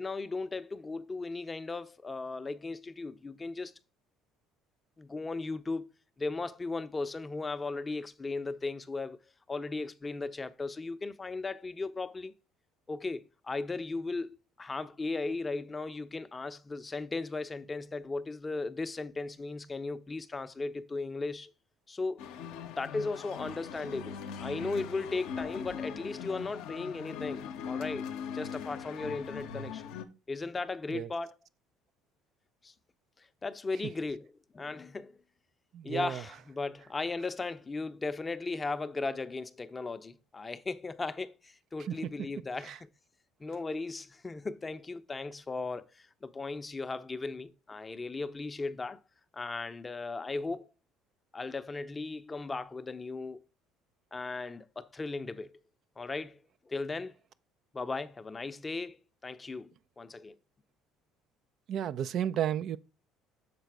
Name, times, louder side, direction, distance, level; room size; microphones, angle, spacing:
voice 1, 0.0-3.7 5.0-5.9 6.2-9.2 9.5-12.3 12.9-21.5 21.9-22.3 22.8-28.0 28.3-29.9 30.3-31.3 32.6-32.7 33.2-35.2 35.8-42.9 43.4-49.0 49.3-50.7 51.3-53.4 54.1-55.6 56.0-57.1 57.7-59.0 59.2-60.3, left 3 dB, 25° left, 0.6 m, -37 dB
sound 1, 22.2-30.1, left 7 dB, 75° left, 0.7 m, -40 dB
voice 2, 35.7-36.2 41.8-42.3 42.6-42.8 61.7-62.8, right 10 dB, 60° right, 0.4 m, -33 dB
6.7 x 4.1 x 4.6 m
hypercardioid pair, 70°, 0 cm